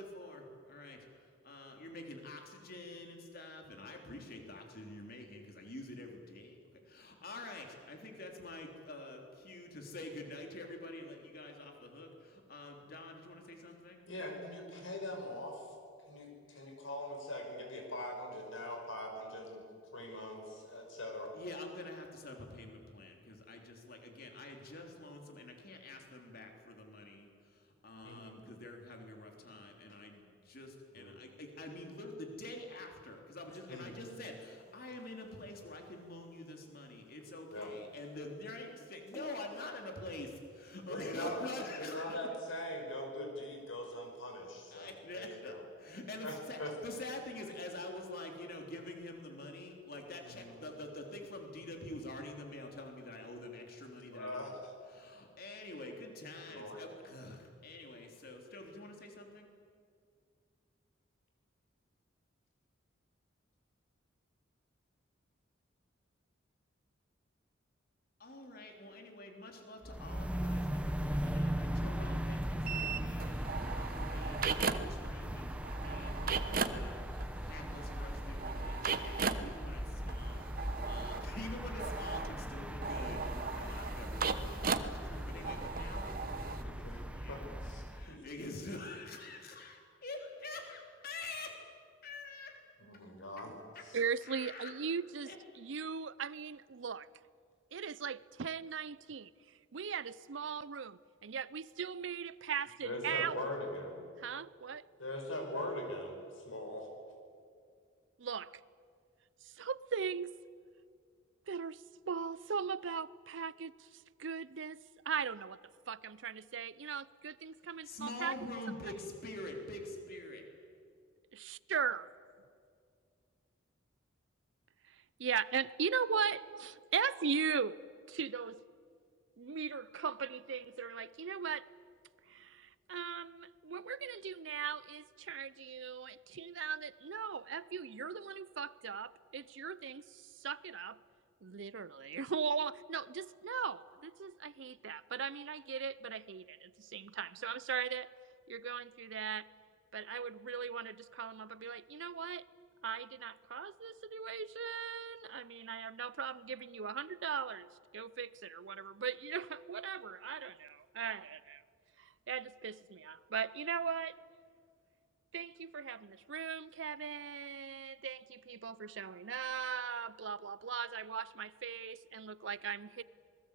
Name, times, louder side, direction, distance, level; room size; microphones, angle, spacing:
voice 1, 0.0-6.6 6.9-14.0 21.3-42.2 44.7-54.6 54.9-59.5 68.2-87.5 87.8-91.6 92.0-92.6 92.9-93.0 93.8-93.9 94.2-94.7 95.3-95.4 117.8-120.4, left 2 dB, 50° left, 3.6 m, -47 dB
voice 2, 14.1-15.7 16.1-19.6 19.9-21.4 28.0-28.4 30.9-31.2 33.7-34.2 37.5-37.7 40.9-45.6 46.2-46.7 50.2-50.6 54.1-54.7 56.3-57.0 86.6-88.3 92.8-93.5 93.8-94.0 102.8-104.1 105.0-106.9, left 1 dB, 90° left, 5.9 m, -42 dB
sound 1, 33.4-42.2, left 1 dB, 15° left, 2.9 m, -56 dB
sound 2, 69.8-88.1, equal, 5° right, 1.0 m, -39 dB
sound 3, 72.6-75.1 75.3-86.6, right 5 dB, 50° right, 1.0 m, -38 dB
voice 3, 93.9-95.3 95.6-97.1 97.7-99.3 99.7-103.4 104.2-104.8 108.2-108.6 109.6-110.3 111.5-111.8 112.1-113.7 114.2-114.8 115.1-115.6 115.9-118.3 121.7-122.0 125.2-127.8 128.1-128.6 129.4-131.7 132.3-141.0 141.4-148.1 148.5-149.5 149.9-152.4 152.8-157.7 157.9-161.6 162.0-164.2 165.3-173.0, right 6 dB, 70° right, 0.6 m, -38 dB
27.0 x 20.5 x 8.4 m
head